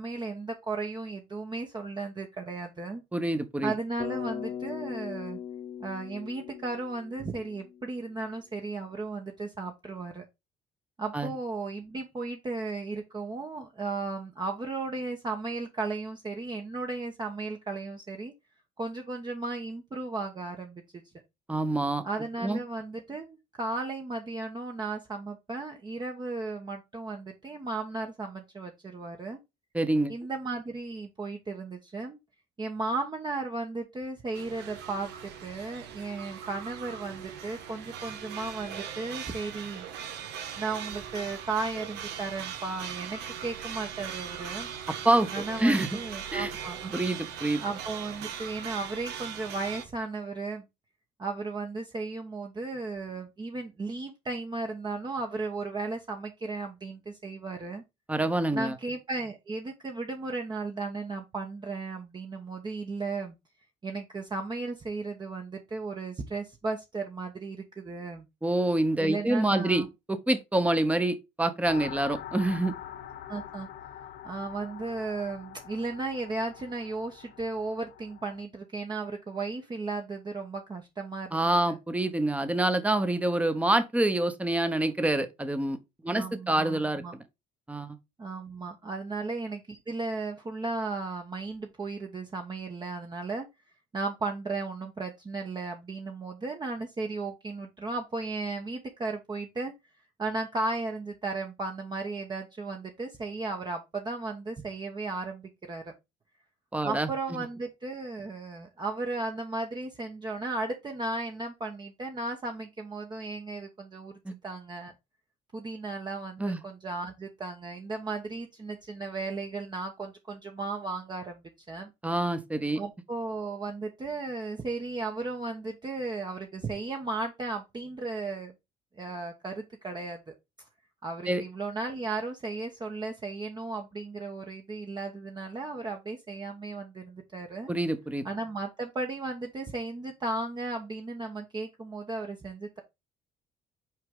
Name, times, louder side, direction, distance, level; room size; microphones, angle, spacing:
voice 1, 0.0-3.0 3.6-5.4 5.8-10.2 11.0-18.3 18.8-21.0 22.0-29.4 30.1-32.2 32.6-39.8 40.6-44.7 45.3-46.9 47.6-50.6 51.2-57.8 58.5-63.3 63.8-68.3 69.0-69.9 73.3-73.7 74.2-81.8 86.1-87.1 88.2-93.5 93.9-99.7 100.2-105.9 106.8-114.2 114.4-114.9 115.5-121.4 121.7-121.9 122.7-128.5 129.0-130.3 131.0-137.7 138.2-142.8, right 3 dB, 25° right, 1.1 m, -35 dB
voice 2, 3.1-3.7 11.1-11.3 21.5-22.0 22.4-22.6 29.7-30.1 45.0-45.9 46.3-46.5 46.9-47.6 58.1-58.7 68.4-72.7 81.3-85.8 86.0-87.0 87.7-88.0 106.7-107.1 114.2-114.3 116.4-116.6 122.0-122.8 131.3-131.4 137.7-138.2, right 1 dB, 10° right, 1.0 m, -26 dB
Bass guitar, 4.0-8.1, left 9 dB, 30° left, 1.0 m, -39 dB
sound 1, 34.3-49.9, right 8 dB, 90° right, 1.4 m, -40 dB
sound 2, 71.6-78.4, left 10 dB, 70° left, 1.0 m, -44 dB
5.7 x 4.6 x 3.7 m
cardioid pair, 110°, 17 cm